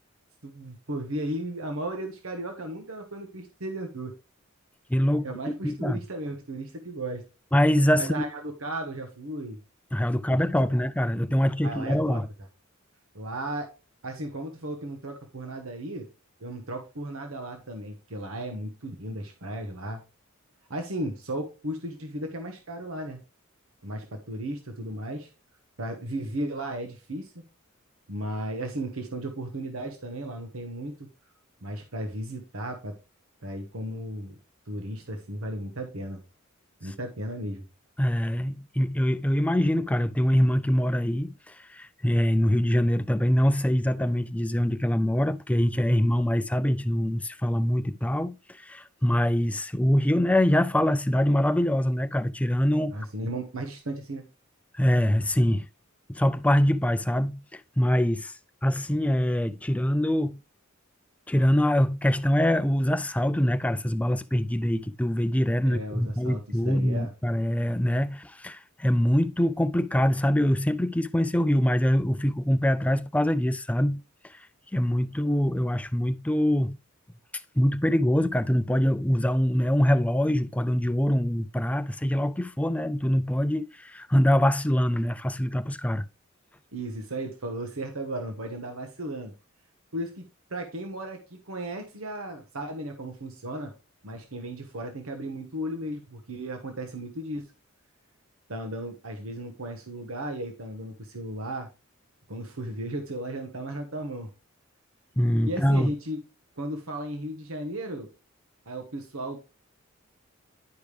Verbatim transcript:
Se tu for ver aí, a maioria dos carioca nunca foi no Cristo Redentor. Que É mais pros loucura. turistas mesmo, os turistas que gostam. Mas Mas assim, Arraial do Cabo eu já fui. Arraial do Cabo é top, né, cara? Eu tenho uma tia que Arraial é mora lá. top, cara. Lá, assim como tu falou que não troca por nada aí, eu não troco por nada lá também, porque lá é muito lindo as praias lá. Assim, só o custo de vida que é mais caro lá, né? Mais pra turista e tudo mais. Pra viver lá é difícil, mas assim, questão de oportunidade também, lá não tem muito, mas pra visitar, pra, pra ir como turista, assim, vale muito a pena. Muito a pena mesmo. É, eu, eu imagino, cara, eu tenho uma irmã que mora aí, é, no Rio de Janeiro também, não sei exatamente dizer onde que ela mora, porque a gente é irmão, mas sabe, a gente não, não se fala muito e tal, mas o Rio, né, já fala cidade maravilhosa, né, cara, tirando, Assim, irmão mais distante assim, né? é, sim, só por parte de pai, sabe, mas, assim, é, tirando, tirando a questão é os assaltos, né, cara, essas balas perdidas aí que tu vê direto no É, os jornal e assaltos, isso daí tudo, é. cara, é, né, é muito complicado, sabe? Eu sempre quis conhecer o Rio, mas eu, eu fico com o pé atrás por causa disso, sabe? Que é muito, eu acho muito, muito perigoso, cara. Tu não pode usar um, né, um relógio, um cordão de ouro, um prata, seja lá o que for, né? Tu não pode andar vacilando, né? Facilitar pros caras. Isso, isso aí, tu falou certo agora, não pode andar vacilando. Por isso que, pra quem mora aqui, conhece, já sabe, né, como funciona, mas quem vem de fora tem que abrir muito o olho mesmo, porque acontece muito disso. Tá andando, às vezes não conhece o lugar, e aí tá andando com o celular, quando for ver, o celular já não tá mais na tua mão. E assim, a Então, gente, quando fala em Rio de Janeiro, aí o pessoal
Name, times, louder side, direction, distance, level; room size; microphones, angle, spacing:
voice 1, 0.4-4.1 5.2-7.2 8.0-9.6 10.3-10.4 11.4-12.2 13.1-13.7 14.0-16.1 16.4-20.0 20.7-23.2 23.8-25.3 25.8-27.3 28.1-31.1 31.6-32.9 33.4-34.4 34.7-36.2 36.8-37.6 52.9-54.2 65.6-67.1 86.7-89.3 89.9-90.2 90.5-93.7 94.0-97.4 98.5-101.7 102.3-104.3 105.4-106.2 106.6-108.1 108.7-109.4, right 1 dB, 80° right, 1.2 m, -35 dB
voice 2, 4.9-6.0 7.5-8.2 9.9-12.3 36.8-36.9 38.0-53.0 54.7-55.7 56.1-58.3 58.6-60.4 61.3-74.5 74.7-76.8 77.6-86.1 105.2-105.9, equal, 5° left, 0.4 m, -24 dB
10.5 x 5.1 x 3.2 m
head